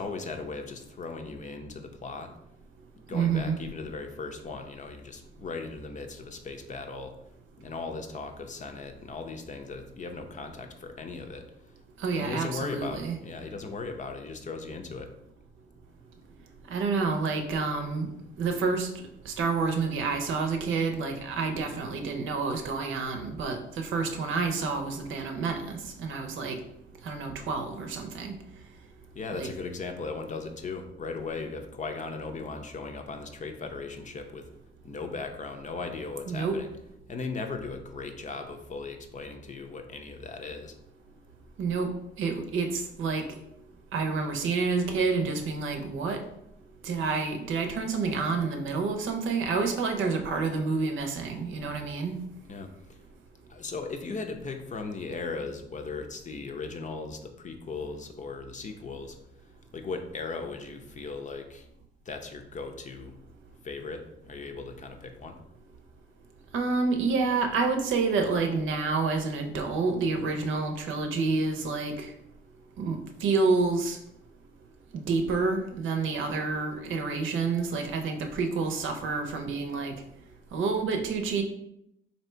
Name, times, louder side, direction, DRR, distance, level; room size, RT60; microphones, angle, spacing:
voice 1, 0.0-2.3 3.0-7.1 7.6-11.4 12.1-15.1 29.1-34.5 34.8-36.7 37.1-40.7 52.5-53.0 53.5-59.2 59.7-61.7 62.1-63.2 63.6-65.4, left 4 dB, 40° left, 5 dB, 0.6 m, -37 dB
voice 2, 3.1-3.5 12.0-13.2 16.7-18.1 18.4-26.6 27.0-28.3 29.3-29.5 36.3-36.6 41.6-41.9 42.2-43.2 43.9-46.2 46.8-52.2 66.5-72.1 72.8-74.0 74.9-79.9 80.5-81.4, right 4 dB, 80° right, 5 dB, 0.7 m, -28 dB
3.2 x 2.8 x 4.4 m, 0.79 s
cardioid pair, 90°, 20 cm